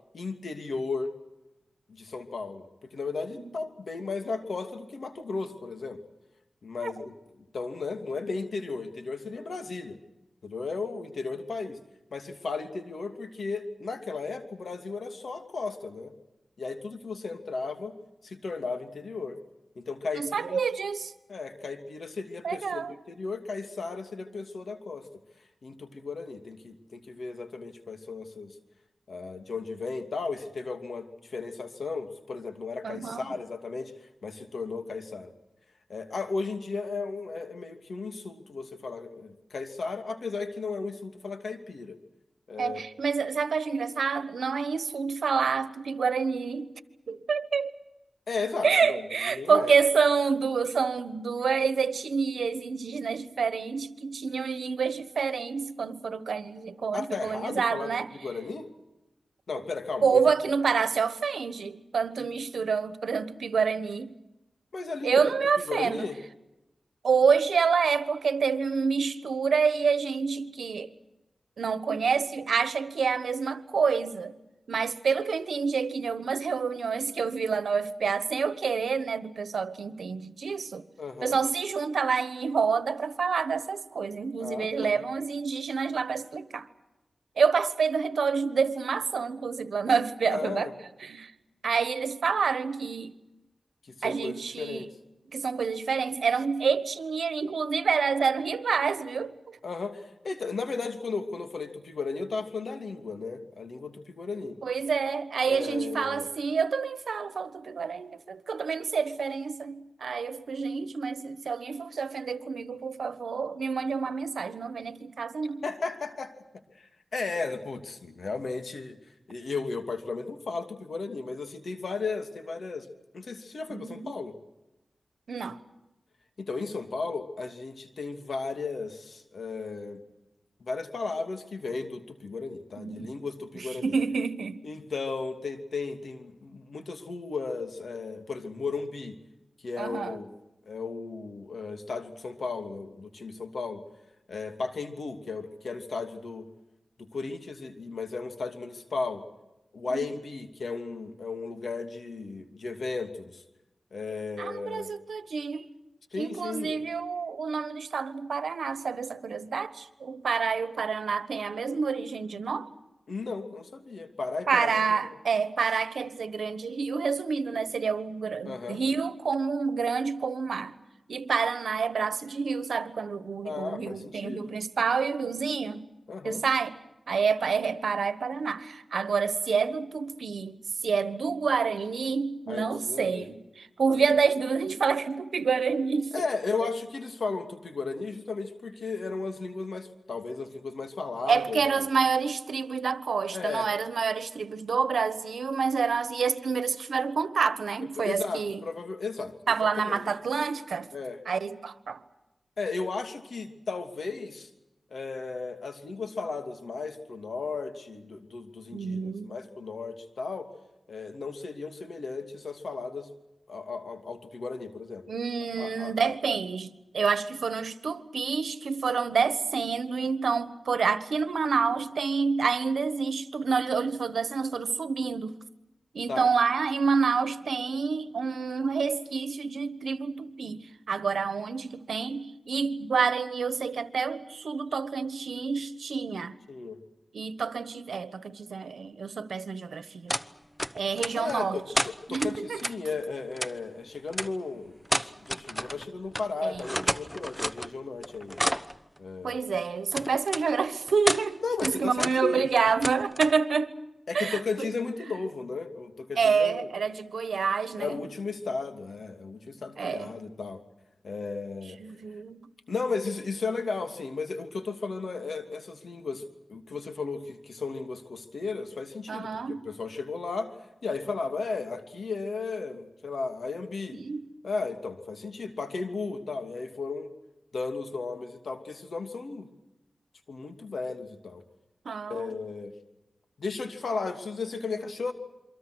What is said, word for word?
interior de São Paulo, porque na verdade está bem mais na costa do que Mato Grosso, por exemplo. Mas então, né, não é bem interior. Interior seria Brasília. Interior é o interior do país. Mas se fala interior porque naquela época o Brasil era só a costa, né? E aí tudo que você entrava se tornava interior. Então Eu caipira, sabia disso. é, caipira seria a pessoa do Legal. interior, caiçara seria a pessoa da costa. Em Tupi-Guarani, tem que, tem que ver exatamente quais são essas, ah, de onde vem e tal, e se teve alguma diferenciação. Se, por exemplo, não era caiçara Aham. exatamente, mas se tornou caiçara. É, ah, hoje em dia é, um- é- é meio que um insulto você falar eh, caiçara, apesar que não é um insulto falar caipira. É, Mas sabe o que eu acho engraçado? Não é insulto falar Tupi-Guarani, é, exato, não, não porque é. são, du são duas etnias indígenas diferentes que tinham línguas diferentes quando foram coloni- Ah, quando foi tá errado colonizado, falar né? Tupi-Guarani? Não, pera, O calma, povo mas, aqui no Pará se ofende quando tu mistura, por exemplo, Tupi-Guarani. mas a língua Eu não não é me ofendo. Tupi-Guarani? Hoje ela é porque teve mistura e a gente que não conhece acha que é a mesma coisa. Mas pelo que eu entendi aqui em algumas reuniões que eu vi lá na U F P A, sem eu querer, né, do pessoal que entende disso, o pessoal Aham. se junta lá em roda para falar dessas coisas. Inclusive, Ah, eles tá. levam os indígenas lá para explicar. Eu participei do ritual de defumação, inclusive, lá na U F P A, foi Ah, bacana. Aí eles falaram que que a são coisas diferentes. gente. Que são coisas diferentes. Eram etnia, inclusive elas eram rivais, viu? Aham. Então, na verdade, quando, quando eu falei Tupi-Guarani, eu tava falando da língua, né? A língua Tupi-Guarani. Pois é. Aí a gente fala É, assim, eu também falo, falo Tupi-Guarani, porque eu também não sei a diferença. Aí eu fico, gente, mas se, se alguém for se ofender comigo, por favor, me mande uma mensagem. Não venha aqui em casa, não. É, putz, realmente, eu, eu particularmente não falo Tupi-Guarani, mas assim, tem várias, tem várias, não sei se você já foi para São Uhum. Paulo. Não. Então, em São Paulo, a gente tem várias, é, várias palavras que vêm do Tupi-Guarani, tá? De línguas Tupi-Guarani. Então, tem, tem, tem muitas ruas, é, por exemplo, Morumbi, que é Aham. o, é o é, estádio de São Paulo, né, do time de São Paulo. É, Pacaembu, que, é, o- que era o estádio do, do Corinthians, e- e- mas é um estádio municipal. O I M B, que é um, é um lugar de, de eventos. Ah, no É, Brasil todinho. sim, sim. Inclusive o, o nome do estado do Paraná, sabe essa curiosidade? O Pará e o Paraná têm a mesma origem de nome? Não, não sabia. Pará e Paraná tem. Pará, é, Pará quer dizer grande rio, resumindo, né? Seria o gra- Aham. rio como um grande como um mar. E Paraná é braço de rio, sabe? Quando o, o Ah, faz rio tem o rio sentido. principal e o riozinho que Aham. sai, aí é, pa- é, é Pará e Paraná. Agora, se é do Tupi, se é do Guarani, Aí não precisa ver. sei. Por via das dúvidas, a gente fala que é Tupi-Guarani. É, eu acho que eles falam Tupi-Guarani justamente porque eram as línguas mais, talvez as línguas mais É porque faladas. eram as maiores tribos da costa, não É, eram as maiores tribos do Brasil, mas eram as, e as primeiras que tiveram contato, né? Que foi as exato, que provavelmente, exato, estavam lá na Mata exatamente. Atlântica. É, Aí, pá, pá. é, eu acho que talvez é, as línguas faladas mais pro norte, do- do- dos indígenas Uhum. mais pro norte e tal, é, não seriam semelhantes às faladas ao, ao- ao Tupi-Guarani, por exemplo. A- a- Hum, a- depende. Eu acho que foram os tupis que foram descendo, então por aqui no Manaus tem ainda existe tupi, não, eles, eles foram descendo, eles foram subindo. Então tá. lá em Manaus tem um resquício de tribo tupi. Agora onde que tem? E Guarani, eu sei que até o sul do Tocantins tinha. Tinha. E Tocantins, é, Tocantins é, eu sou péssima em geografia. É região É, to- norte. to- Tocantins, sim, é, é- é- é chegando no. Já chegou, vai chegando no Pará, tá? Já chegou aqui, ó, é região norte ainda. É, Pois é, eu sou péssima em geografia. não, Por mas isso você que tá mamãe me certinho. obrigava. É que o Tocantins é muito novo, né? O Tocantins é É, o, era de Goiás, é o né? último estado, é, é o último estado É, criado e tal. É, deixa eu ver. não, mas isso, isso é legal, sim. Mas o que eu tô falando é, é essas línguas, o que você falou que, que são línguas costeiras, faz sentido, porque o Aham. pessoal chegou lá e aí falava, é, aqui é, sei lá, Ayambi. Ah, então, faz sentido, Pacaembu e tal. E aí foram dando os nomes e tal, porque esses nomes são, tipo, muito velhos e tal. Ah, Deixa eu te falar, eu preciso descer com a minha cachorra.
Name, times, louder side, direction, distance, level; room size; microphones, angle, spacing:
voice 1, 0.1-1.1 1.9-6.0 6.6-7.1 7.5-10.0 10.4-11.8 12.1-16.1 16.6-17.9 18.2-19.4 19.8-20.6 21.3-25.1 25.6-28.6 29.1-33.9 34.2-35.3 35.9-42.0 42.5-42.8 48.3-49.0 49.3-49.7 56.9-57.9 58.2-58.7 59.5-60.2 64.7-65.3 65.7-66.2 81.0-81.4 84.4-85.0 90.2-90.7 93.8-95.0 99.6-104.6 105.5-106.3 115.6-116.3 116.7-119.0 119.3-122.9 123.1-124.4 126.4-130.0 130.6-134.0 134.6-139.2 139.6-140.3 140.7-143.8 144.3-146.5 147.0-149.2 149.7-153.4 153.9-154.9 156.1-156.8 163.1-164.8 168.4-168.8 173.4-174.4 176.1-176.4 182.5-183.3 186.1-191.6 193.3-193.7 198.0-199.3 199.6-200.1 200.9-201.2 202.6-204.5 204.9-210.5 210.9-213.1 213.5-215.1 215.6-216.2 226.1-226.3 236.5-236.8 241.1-244.8 245.2-248.5 249.0-249.5 251.4-252.5 254.1-256.7 257.8-260.6 261.0-261.8 262.7-274.0 274.4-277.1 277.5-279.5 280.3-281.4 282.1-282.7 283.4-285.1, left 4 dB, 80° left, 2.8 m, -35 dB
voice 2, 20.1-21.1 22.4-22.9 32.8-33.3 42.6-46.7 47.1-47.7 48.6-58.1 60.0-64.1 65.0-66.1 67.0-70.9 71.6-74.3 74.7-80.8 81.2-86.7 87.4-90.7 91.0-91.3 91.6-93.1 94.0-94.8 95.3-99.6 104.6-115.6 123.7-124.2 125.3-125.6 132.8-133.1 133.5-134.6 139.8-140.2 149.9-150.1 154.4-155.7 156.2-162.7 164.5-170.7 171.1-175.8 176.2-176.8 177.1-180.6 180.8-186.1 191.3-198.6 199.5-200.9 201.2-202.0 208.7-209.3 215.1-225.3 225.9-236.3 237.1-240.1 240.7-241.6 242.1-242.6 246.4-246.6 249.2-253.7 254.1-254.4 256.2-257.9 259.8-260.1 261.8-262.5 269.1-269.6 273.9-274.3 281.8-282.3, right 5 dB, 90° right, 1.3 m, -28 dB
sound 1, 240.1-240.3 240.6-241.3 241.7-242.8 243.4-243.5 244.1-244.3 244.9-245.9 246.1-246.2 246.5-247.7 248.0-248.7 249.9-250.4 250.9-251.3 251.6-252.1 252.4-253.4, equal, 5° left, 1.0 m, -30 dB
28.0 x 24.5 x 6.4 m
cardioid pair, 55°, 0 cm